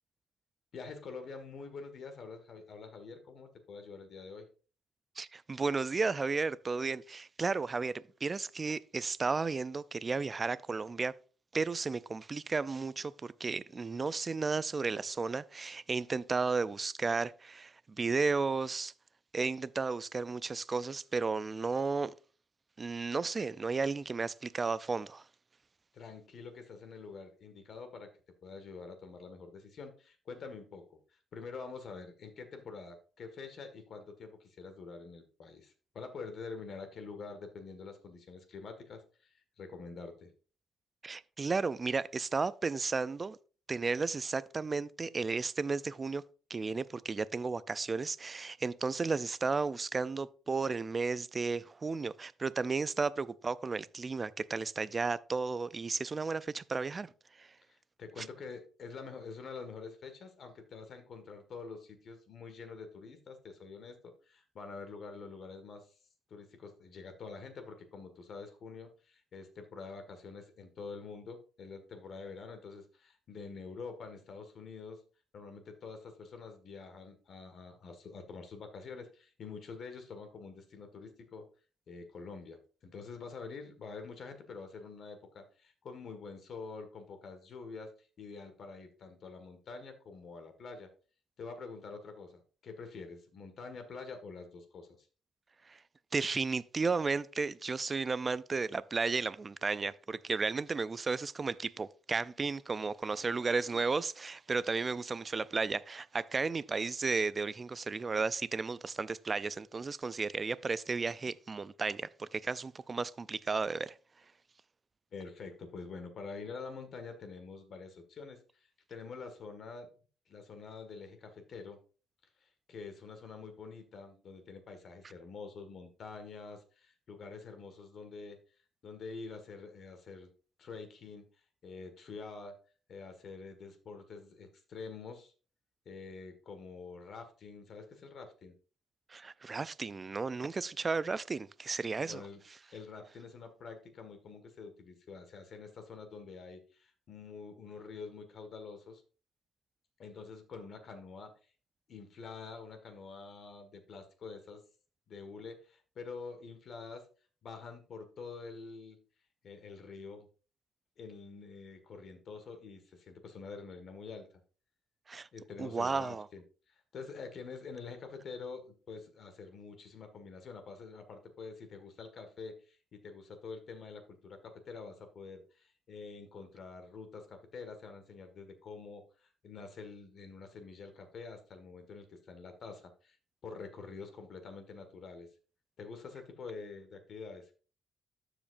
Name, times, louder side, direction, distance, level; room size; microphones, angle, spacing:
voice 1, 0.7-4.5 25.9-28.1 28.4-40.3 57.7-65.9 66.3-75.0 75.3-81.5 81.9-90.9 91.4-95.1 115.1-119.9 120.3-121.8 122.4-128.4 128.8-130.3 130.6-131.3 131.6-132.6 132.9-135.3 135.9-138.6 142.0-142.4 142.7-149.0 150.0-151.3 151.9-154.6 155.1-157.1 157.4-159.0 159.4-160.3 161.0-164.3 165.3-183.2 183.4-185.3 185.8-187.5, left 4 dB, 60° left, 1.7 m, -47 dB
voice 2, 5.2-11.1 11.5-18.9 19.3-22.1 22.8-25.2 41.0-43.4 43.7-46.2 46.5-57.1 57.4-57.5 95.7-95.8 96.1-113.9 139.1-142.2 165.1-165.3 165.6-166.3, right 4 dB, 30° right, 0.4 m, -33 dB
13.5 x 5.0 x 2.6 m
cardioid pair, 90°, 0 cm